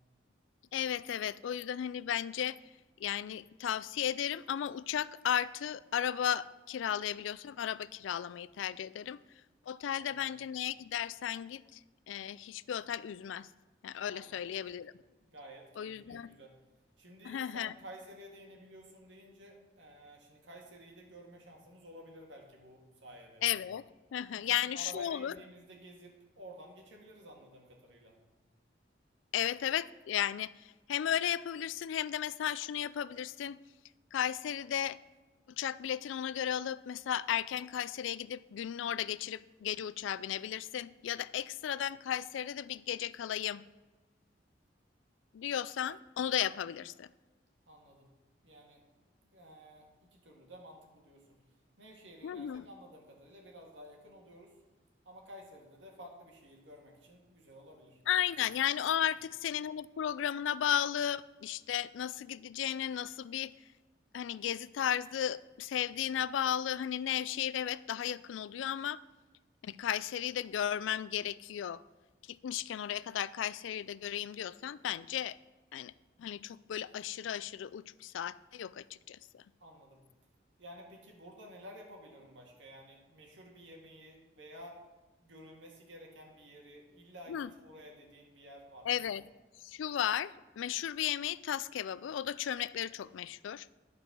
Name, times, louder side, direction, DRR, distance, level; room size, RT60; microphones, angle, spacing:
voice 1, 0.7-2.6 3.0-9.2 9.7-11.8 12.1-13.5 13.8-14.9 15.8-16.3 17.2-17.8 23.4-23.8 24.1-25.3 29.3-33.6 34.1-35.0 35.6-43.6 45.3-47.1 52.2-52.7 58.1-63.5 64.1-69.0 69.6-71.8 72.3-75.4 75.7-75.9 76.2-79.4 87.3-87.5 88.8-89.2 89.6-93.7, left 10 dB, 85° left, 18 dB, 0.3 m, -35 dB
voice 2, 10.0-10.3 14.1-14.5 15.2-16.5 17.0-23.5 24.3-28.1 47.7-48.1 48.4-48.8 49.3-49.9 50.1-51.2 51.8-54.5 55.1-58.0 59.0-59.3 65.6-65.8 79.6-80.0 80.6-84.8 85.2-89.1, equal, 80° right, 1 dB, 2.1 m, -52 dB
11.0 x 4.8 x 6.1 m, 1.2 s
head